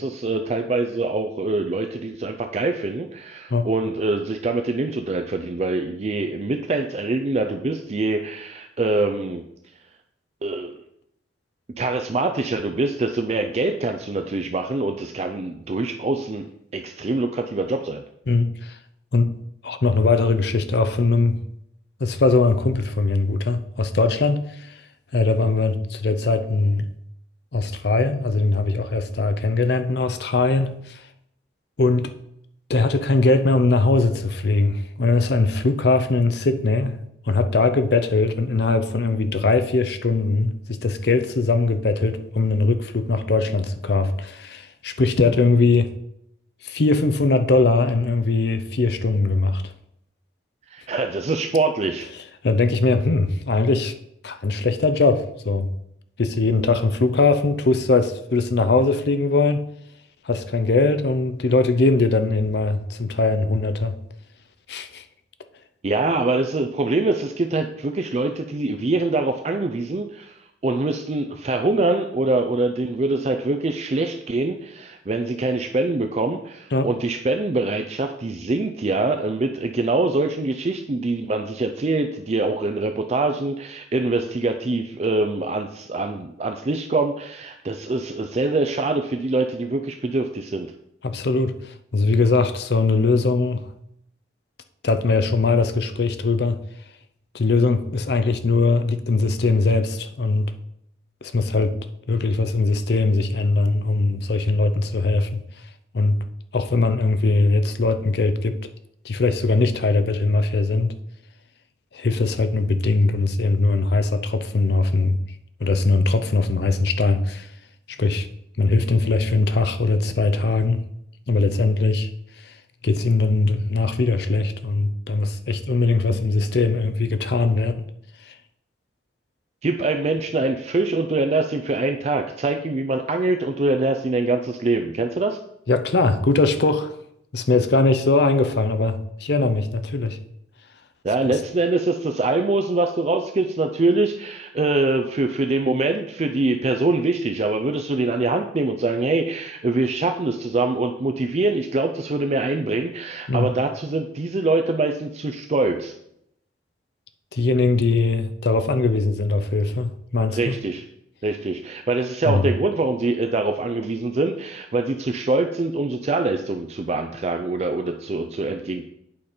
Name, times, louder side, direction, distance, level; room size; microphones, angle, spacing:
voice 1, 0.0-9.4 10.4-10.8 11.8-16.4 16.7-18.0 50.7-52.1 65.8-90.7 129.6-135.4 141.0-155.9 160.3-160.8 161.2-168.8, right 2 dB, 35° right, 0.4 m, -24 dB
voice 2, 18.3-18.8 19.1-19.4 19.6-21.4 22.0-24.8 25.1-26.8 27.5-31.0 31.8-32.1 32.7-37.0 37.3-45.9 46.6-49.7 52.4-53.9 54.2-55.7 56.2-59.7 60.2-64.0 64.7-65.0 76.7-76.9 91.0-93.7 94.8-96.6 97.3-100.5 101.2-101.7 102.1-105.4 105.9-106.2 106.5-108.6 109.0-110.9 111.9-115.2 115.6-117.5 117.9-118.3 118.6-120.8 121.3-122.1 122.4-122.5 122.8-127.9 128.3-128.4 135.7-136.9 137.3-140.2 153.3-153.5 157.3-160.6 162.3-162.4, left 3 dB, 60° left, 0.5 m, -20 dB
8.6 x 5.0 x 4.3 m
head